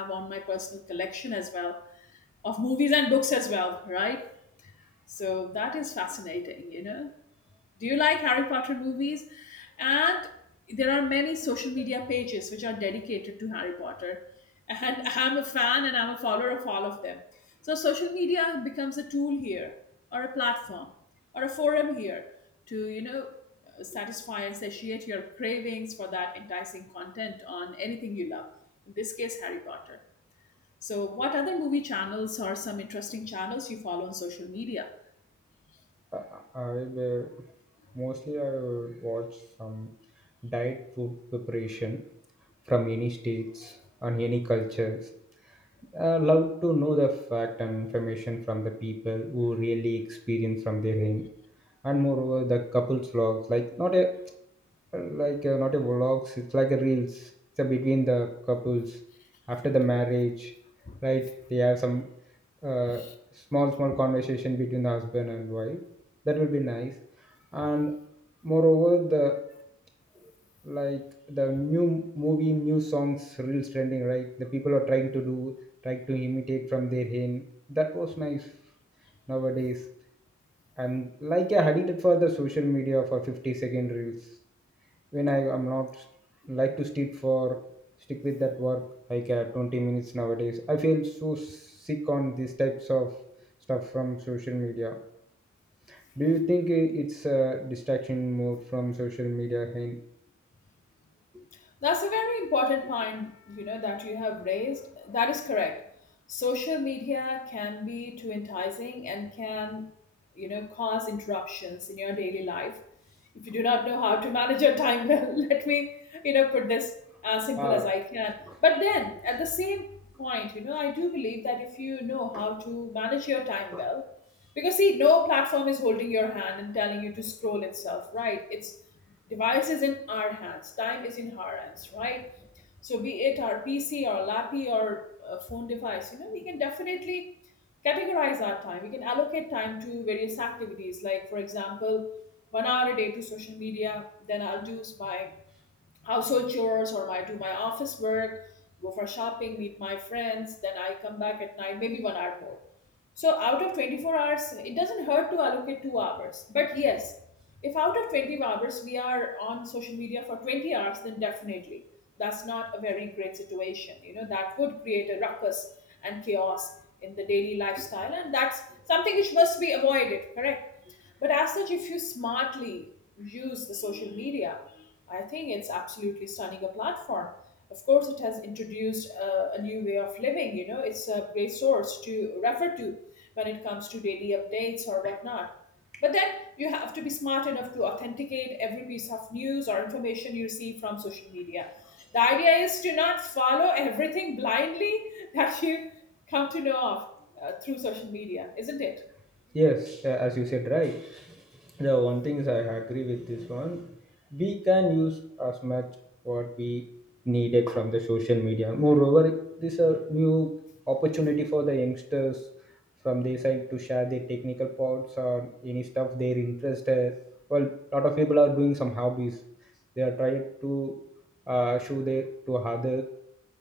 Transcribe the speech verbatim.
on my personal collection as well of movies and books as well, right? So that is fascinating, you know. Do you like Harry Potter movies? And there are many social media pages which are dedicated to Harry Potter. And I'm a fan and I'm a follower of all of them. So social media becomes a tool here, or a platform, or a forum here to, you know, satisfy and satiate your cravings for that enticing content on anything you love. In this case, Harry Potter. So, what other movie channels or some interesting channels you follow on social media? I, I will mostly I will watch some diet food preparation from any states and any cultures. I love to know the fact and information from the people who really experience from their end, and moreover the couples vlogs, like not a like uh, not a vlogs, it's like a reels. It's a between the couples after the marriage, right? They have some uh, small small conversation between the husband and wife. That will be nice. And moreover the like the new movie new songs reels trending, right? The people are trying to do trying to imitate from their hand. That was nice. Nowadays I'm like I addicted for the social media for fifty second reels. When I am not like to stick for stick with that work like uh, twenty minutes. Nowadays I feel so sick on these types of stuff from social media. Do you think i- it's a distraction more from social media, Hein? That's a very important point, you know, that you have raised. That is correct. Social media can be too enticing and can, you know, cause interruptions in your daily life if you do not know how to manage your time well. Let me, you know, put this as simple as uh, I can. But then, at the same point, you know, I do believe that if you know how to manage your time well, because see, no platform is holding your hand and telling you to scroll itself, right? It's device is in our hands, time is in our hands, right? So be it our P C or lappy or uh, phone device, you know, we can definitely categorize our time. We can allocate time to various activities, like for example, one hour a day to social media. Then I'll do my household chores or my do my office work, go for shopping, meet my friends. Then I come back at night, maybe one hour more. So out of twenty-four hours, it doesn't hurt to allocate two hours. But yes, if out of twenty hours we are on social media for twenty hours, then definitely that's not a very great situation. You know, that would create a ruckus and chaos in the daily lifestyle, and that's something which must be avoided, correct? But as such, if you smartly use the social media, I think it's absolutely stunning a platform. Of course, it has introduced a, a new way of living. You know, it's a great source to refer to when it comes to daily updates or whatnot. But then you have to be smart enough to authenticate every piece of news or information you receive from social media. The idea is to not follow everything blindly that you come to know of uh, through social media, isn't it? Yes, uh, as you said, right. The one thing is I agree with this one. We can use as much what we needed from the social media. Moreover, this is a new opportunity for the youngsters from their side to share their technical parts or any stuff they're interested. Well, a lot of people are doing some hobbies. They are trying to uh, show their to other.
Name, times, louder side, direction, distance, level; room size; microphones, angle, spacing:
voice 1, 0.0-1.8 2.4-4.3 5.1-7.1 7.8-10.3 10.7-14.3 14.7-17.2 17.6-19.7 20.1-20.9 21.3-22.3 22.7-23.4 23.7-28.5 29.0-30.0 30.8-34.9 60.9-61.0 62.9-63.1 101.8-105.8 106.3-109.9 110.4-112.8 113.4-116.9 117.2-119.9 120.2-124.1 124.6-128.7 129.3-132.3 132.8-137.3 137.8-142.1 142.5-145.3 146.0-148.4 148.8-152.6 153.2-157.1 157.6-161.8 162.2-165.7 166.0-166.7 167.0-170.7 171.2-172.9 173.2-177.3 177.7-185.5 186.0-191.7 192.1-195.9 196.3-197.1 197.4-199.0, left 4 dB, 40° left, 0.5 m, -29 dB
voice 2, 36.1-37.3 37.9-39.3 39.6-39.9 40.4-42.0 42.7-45.1 45.9-51.2 51.8-54.2 54.9-57.3 57.6-59.0 59.5-60.5 61.0-62.0 62.6-63.1 63.4-65.8 66.3-66.9 67.5-67.9 68.4-69.4 70.6-75.5 75.8-77.4 77.7-78.5 79.3-79.8 80.8-84.1 85.1-86.0 86.5-87.6 88.1-93.1 93.7-95.0 95.9-100.0 101.3-101.4 117.6-117.8 122.3-122.4 199.5-201.4 201.8-203.9 204.3-205.9 206.2-206.8 207.3-210.6 210.9-212.4 213.0-217.1 217.5-219.4 220.0-220.9 221.5-223.0, right 1 dB, 10° right, 0.7 m, -27 dB
7.8 x 4.8 x 6.8 m
head